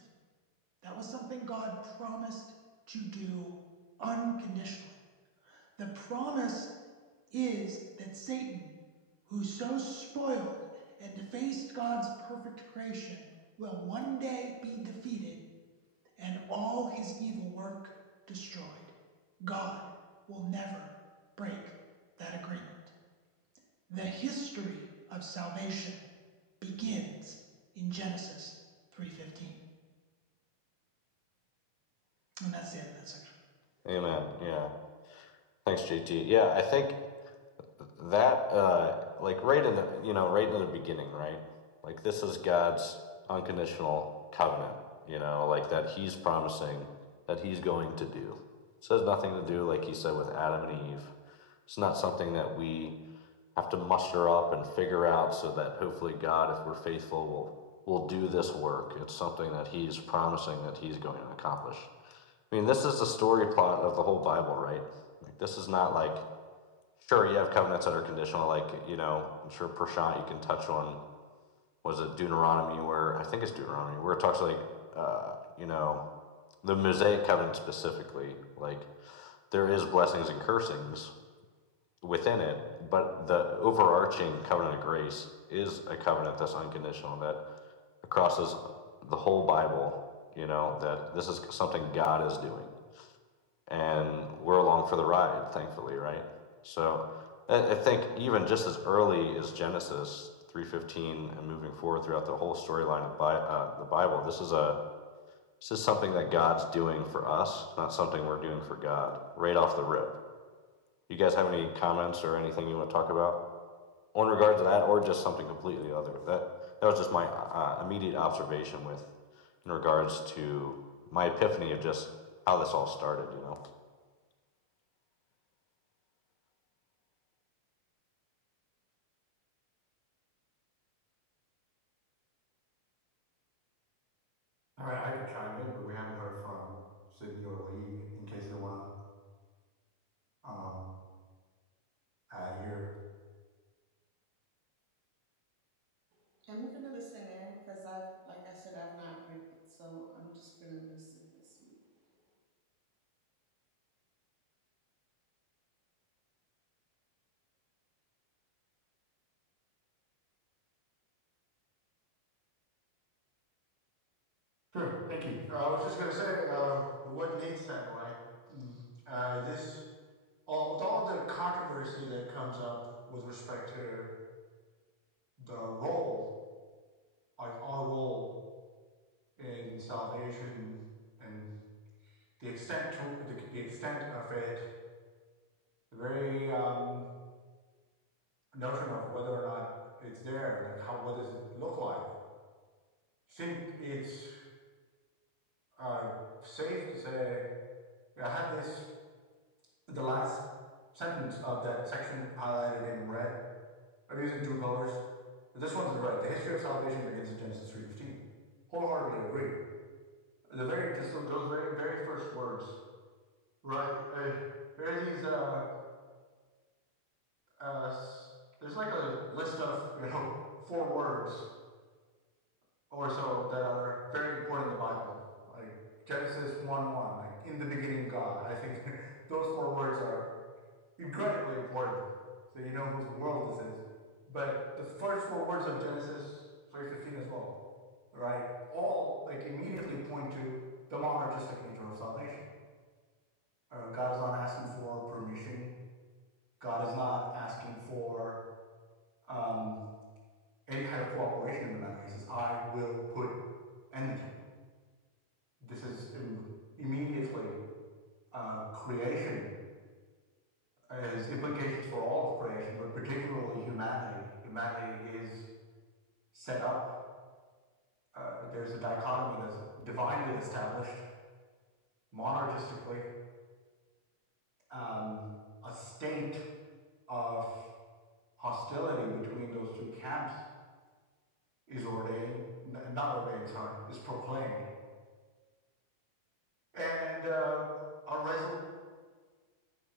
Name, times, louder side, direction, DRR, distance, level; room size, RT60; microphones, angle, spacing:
voice 1, 0.8-2.4 2.9-3.5 4.0-4.9 5.4-6.7 7.3-8.7 9.3-12.4 12.7-13.2 13.6-15.4 16.2-17.7 18.3-18.8 19.4-19.9 20.3-20.9 21.4-21.6 22.2-22.7 23.9-25.9 26.6-27.3 27.8-28.5 28.9-29.5 32.4-33.3, right 5 dB, 55° right, 0 dB, 2.5 m, -38 dB
voice 2, 33.9-34.7 35.1-35.3 35.7-36.9 38.0-41.4 41.8-43.0 43.3-44.1 44.3-44.8 45.1-46.9 47.3-48.4 48.8-51.1 51.7-52.9 53.6-57.5 57.9-62.2 62.5-64.8 65.2-66.1 67.1-71.0 71.8-74.6 74.9-76.0 76.6-81.1 82.0-87.4 88.1-88.6 89.0-90.0 90.4-93.1 93.7-96.2 96.6-100.3 100.5-104.8 105.6-110.1 111.1-113.4 114.1-116.4 116.8-119.0 119.7-120.8 121.1-122.1 122.5-123.6, left 8 dB, 75° left, 8 dB, 2.0 m, -30 dB
voice 3, 134.8-136.8 137.1-138.9 140.4-140.8 142.3-142.9 164.7-168.1 168.5-169.8 170.5-174.0 175.4-176.3 177.4-178.3 179.4-180.8 181.2-181.5 182.4-184.7 185.9-187.1 188.5-189.7 190.0-192.0 193.3-194.5 195.8-196.1 196.4-197.5 198.2-198.8 199.9-200.4 200.9-203.3 204.1-205.0 205.5-208.2 208.7-209.5 210.5-212.7 213.6-214.4 214.8-215.6 217.6-218.3 218.6-220.3 220.7-221.5 222.9-225.2 225.5-225.7 226.1-230.2 231.0-232.0 232.5-233.7 234.3-237.5 238.1-240.6 240.9-242.4 243.7-245.7 246.6-248.4 249.3-249.8 250.7-253.3 253.9-254.3 255.6-256.4 256.8-257.6 258.3-259.4 260.9-265.4 266.3-267.0 268.1-271.1 272.1-273.1 274.7-275.3 275.6-276.4 277.1-277.7 278.4-280.4 281.7-284.7 286.7-288.5, equal, 35° right, -6 dB, 3.4 m, -37 dB
voice 4, 146.5-149.4 149.7-151.8, right 2 dB, 85° right, -4 dB, 3.6 m, -47 dB
14.5 x 4.9 x 5.9 m, 1.5 s
omnidirectional pair, 3.8 m